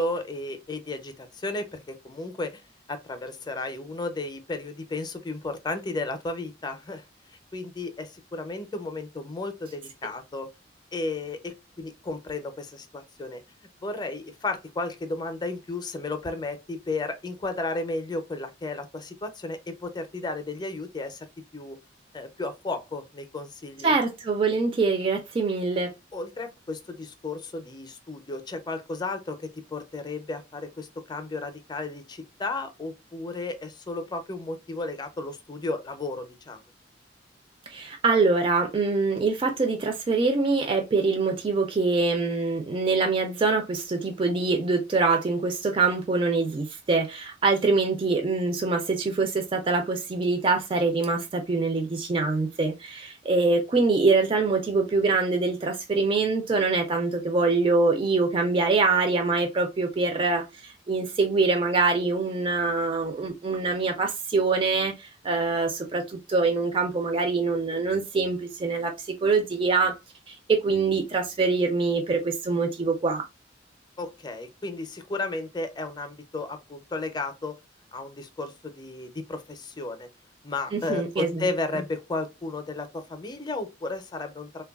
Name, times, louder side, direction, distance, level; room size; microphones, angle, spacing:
voice 1, 0.0-2.6 2.9-7.0 7.5-10.5 10.9-13.4 13.8-21.3 21.5-21.8 22.1-23.9 26.1-36.6 74.0-77.6 77.9-80.1 80.4-84.6, left 2 dB, 25° left, 0.5 m, -33 dB
voice 2, 23.8-25.9 37.7-70.0 70.3-73.3 80.7-81.5, right 3 dB, 30° right, 0.4 m, -24 dB
3.2 x 2.2 x 2.2 m
head